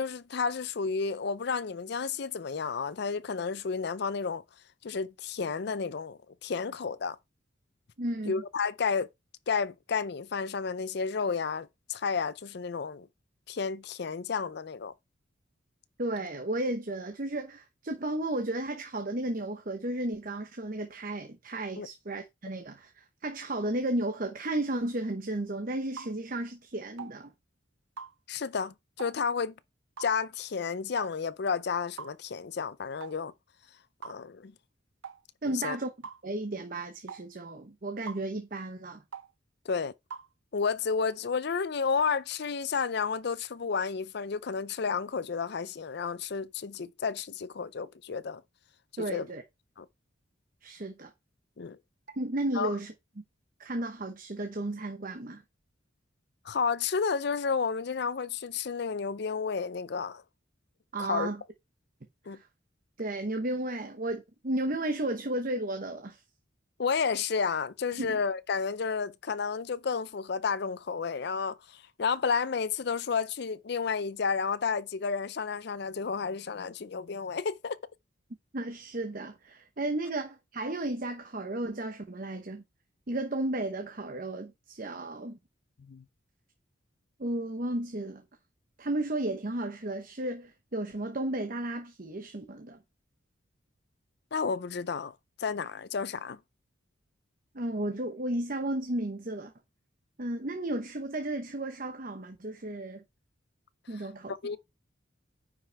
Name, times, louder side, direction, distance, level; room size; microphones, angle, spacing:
voice 1, 0.0-4.4 4.8-7.2 8.3-9.1 9.5-13.1 13.5-14.9 21.8-21.9 28.3-29.5 30.0-33.3 34.0-34.5 35.5-35.8 39.7-39.9 40.5-48.4 49.0-49.3 49.8-49.9 51.6-51.8 52.5-52.7 56.5-60.2 61.0-61.3 62.3-62.4 66.8-77.8 85.8-86.0 94.3-95.1 95.4-96.4 104.3-104.6, left 5 dB, 55° left, 0.5 m, -31 dB
voice 2, 8.0-8.4 16.0-27.3 35.4-35.9 36.2-39.0 49.0-49.4 50.6-51.1 52.2-52.9 53.6-55.4 60.9-61.4 62.3-62.5 63.0-66.2 67.9-68.2 78.5-82.6 83.1-85.4 87.2-88.2 88.8-92.8 97.5-99.5 100.2-103.0 103.9-104.6, right 1 dB, 45° right, 1.0 m, -33 dB
sound 1, 26.0-26.1 27.0-27.2 28.0-28.1 29.0-29.2 30.0-30.2 31.0-31.2 32.0-32.1 33.0-33.2 34.0-34.2 35.0-35.2 36.0-36.2 37.1-37.3 38.1-38.3 39.1-39.3 40.1-40.3, right 6 dB, 85° right, 0.7 m, -42 dB
9.4 x 5.6 x 3.4 m
head